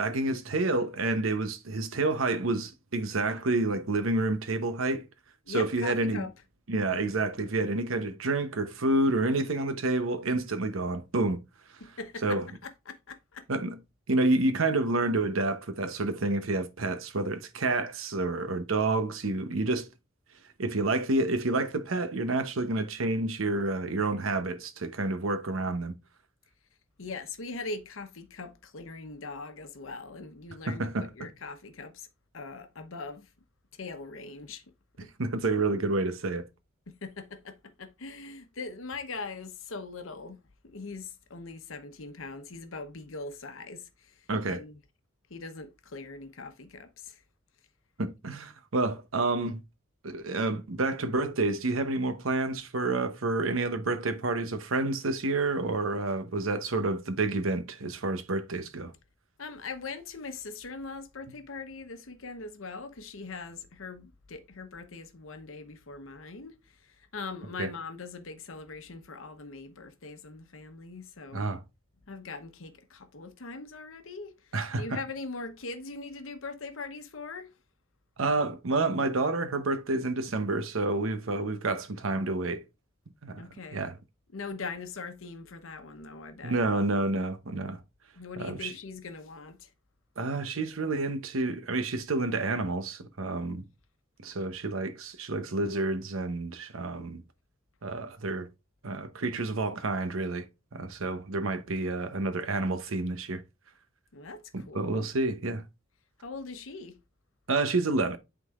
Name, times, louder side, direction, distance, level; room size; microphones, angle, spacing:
voice 1, 0.0-5.0 5.5-6.3 6.7-11.4 12.2-12.4 13.5-13.8 14.1-19.9 20.6-25.9 30.7-31.3 35.2-36.5 44.3-44.6 48.0-49.6 50.0-58.9 67.6-67.7 71.3-71.6 74.5-75.0 78.2-82.6 83.2-83.4 83.7-83.9 86.4-87.8 88.4-88.7 90.2-93.7 94.2-97.2 97.8-98.5 98.8-100.5 100.7-103.4 104.5-105.6 107.5-108.2, right 2 dB, 80° right, 0.8 m, -29 dB
voice 2, 5.5-6.3 6.9-7.0 11.8-13.4 27.0-30.9 31.2-32.1 32.3-33.2 33.8-34.6 35.0-35.1 36.9-40.4 40.6-43.9 44.5-44.8 45.3-47.2 59.4-66.6 67.1-71.5 72.1-74.3 74.8-77.5 83.4-83.8 84.3-86.6 88.2-89.7 104.1-105.0 106.2-107.0, left 3 dB, 75° left, 0.9 m, -41 dB
11.0 x 3.8 x 2.4 m
head